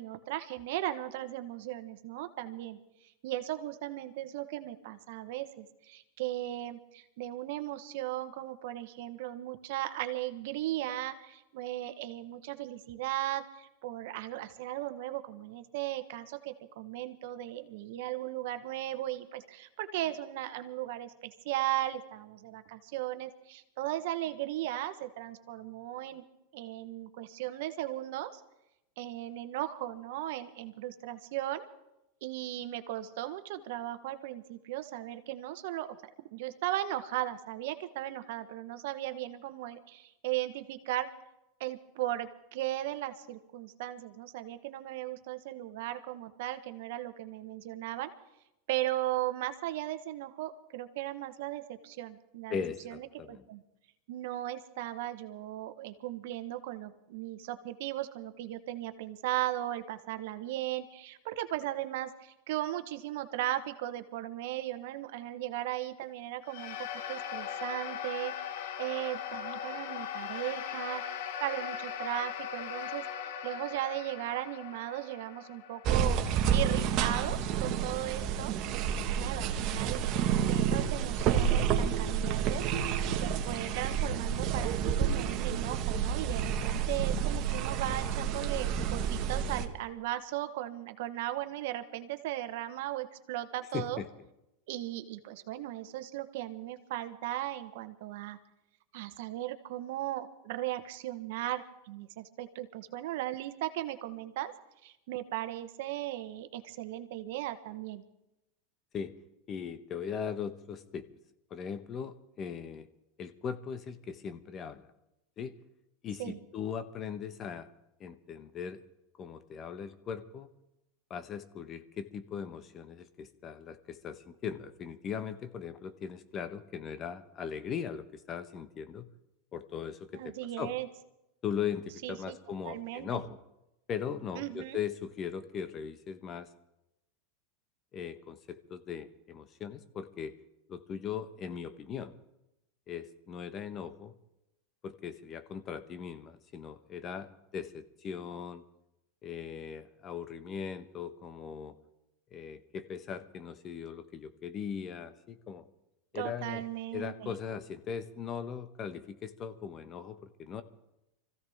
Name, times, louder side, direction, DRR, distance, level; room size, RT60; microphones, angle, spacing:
voice 1, 0.0-2.8 3.2-26.2 26.5-28.4 29.0-31.6 32.2-41.1 41.6-48.1 48.7-53.6 54.1-68.3 68.6-71.0 71.4-73.0 73.4-78.9 79.2-80.0 80.4-82.6 83.2-94.0 94.7-98.4 98.9-104.5 104.8-108.0 116.2-116.4 130.1-130.9 132.0-132.4 132.6-133.2 134.3-134.8 156.1-157.3, right 14 dB, 70° right, 10 dB, 1.2 m, -37 dB
voice 2, 52.5-53.4 93.7-94.1 108.9-109.1 109.5-111.1 111.5-112.9 113.2-114.9 115.4-115.6 116.0-117.7 118.0-118.8 119.2-120.5 121.1-129.1 129.5-130.7 131.4-133.4 133.9-136.5 137.9-140.4 140.7-142.2 142.9-144.1 144.8-148.6 149.2-151.8 152.3-155.7 156.1-156.6 156.9-160.6, left 7 dB, 35° left, 11 dB, 1.2 m, -39 dB
sound 1, 66.4-77.0, left 9 dB, 75° left, 1.4 m, -39 dB
sound 2, 75.9-89.7, right 8 dB, 45° right, 1.6 m, -30 dB
25.0 x 15.5 x 3.6 m, 0.90 s
supercardioid pair, 120°, 0 cm